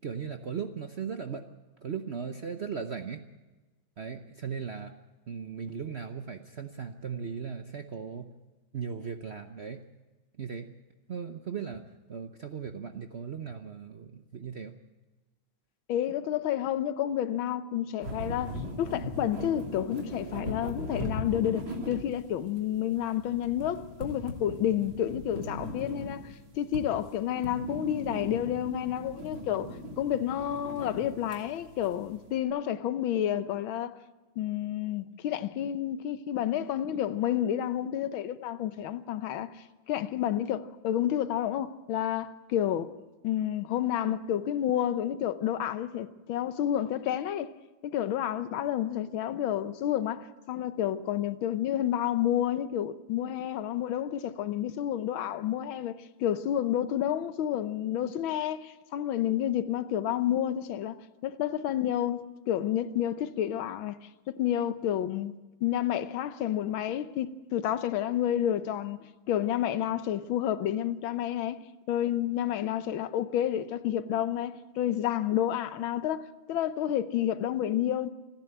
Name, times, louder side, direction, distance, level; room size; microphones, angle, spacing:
voice 1, 0.0-1.5 1.8-3.2 4.0-4.9 5.3-8.3 8.7-9.8 10.4-10.7 11.1-14.8, right 6 dB, 55° right, 0.7 m, -37 dB
voice 2, 15.9-34.0 34.4-39.5 39.9-42.9 43.2-47.5 47.8-61.0 61.2-64.0 64.3-65.3 65.6-69.0 69.3-78.1, left 11 dB, 90° left, 1.7 m, -30 dB
sound 1, 18.0-32.3, equal, 80° right, 3.7 m, -39 dB
27.5 x 10.5 x 9.0 m
omnidirectional pair, 2.1 m